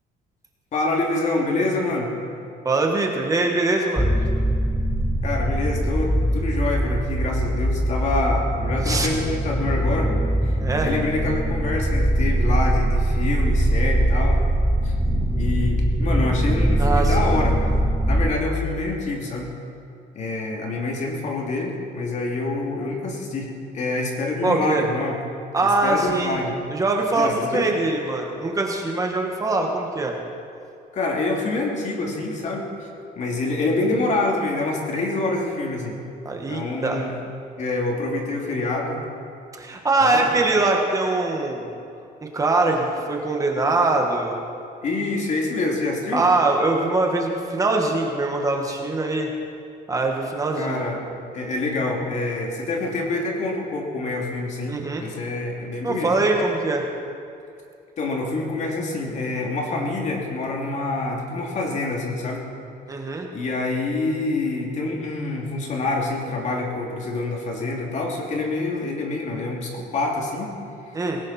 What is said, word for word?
Fala, Levisão, beleza, mano? Fala, Vitor. E aí, beleza, mano? Cara, beleza, tô tudo jóia por aqui, graças a Deus. Tava, na verdade, tô na frente do computador agora. Aí É? lembrei daquela conversa que a gente teve lá de, de filme, série e tal. E, mano, eu achei um filme Ah, da hora, sim. cara. Na verdade, é um filme bem antigo, sabe? É, a minha mãe sempre falou dele, mas aí eu, eu nunca assisti. É A Espera do Qual que Milagre, é? não. A Ah, Espera do sim. Milagre. Eu já ouvi Já falar muito bem assistiu? dele, mano. Nunca assisti, mas já ouvi falar. Como que é? Cara, ele é um filme antigo, assim, sabe? Mas ele, ele é bem demorado também, dá umas três horas de filme, assim. Ah, eita. Então, é, eu aproveitei o feriado, Ah, é sabe? aquele lá que tem um, um cara que foi condenado. Isso, é esse mesmo, você já assistiu? Ah, eu vi uma vez no finalzinho que meu irmão tava assistindo aí. Ah, eu vi o finalzinho. Cara, é, é legal. É, se der com tempo, eu até conto um pouco como é o filme, sim, mas Uhum. é, é bem Não, fala aí bonito. como que é. Então, mano, o filme começa assim, é uma família que mora numa, tipo, uma fazenda, assim, sabe? Uhum. E aí tem um, um funcionário, assim, que trabalha pro, pro esse dono da fazenda e tal, só que ele é meio, ele é meio, não, ele é um psicopata, assim. Hum.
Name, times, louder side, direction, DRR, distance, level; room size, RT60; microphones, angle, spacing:
voice 1, 0.7-2.1 5.2-10.1 10.4-14.4 14.8-14.9 15.3-19.5 20.1-25.2 25.6-26.6 27.2-27.7 30.9-32.9 33.2-36.0 36.5-37.1 37.6-39.0 40.0-40.3 44.8-46.3 50.5-51.0 51.3-56.3 58.0-62.4 63.3-70.5, left 2 dB, 45° left, 0 dB, 2.9 m, -26 dB
voice 2, 2.6-4.1 8.8-9.1 10.6-10.9 16.8-17.4 24.4-24.8 25.5-26.4 26.7-30.1 36.2-37.0 39.6-41.7 42.2-44.3 46.1-49.3 49.9-50.8 54.7-55.0 55.8-56.8 62.9-63.3 70.9-71.2, right 2 dB, 20° right, 1 dB, 1.6 m, -22 dB
sound 1, 4.0-18.3, right 1 dB, ahead, 0.9 m, -22 dB
19.0 x 17.0 x 4.4 m, 2.5 s
cardioid pair, 145°, 16 cm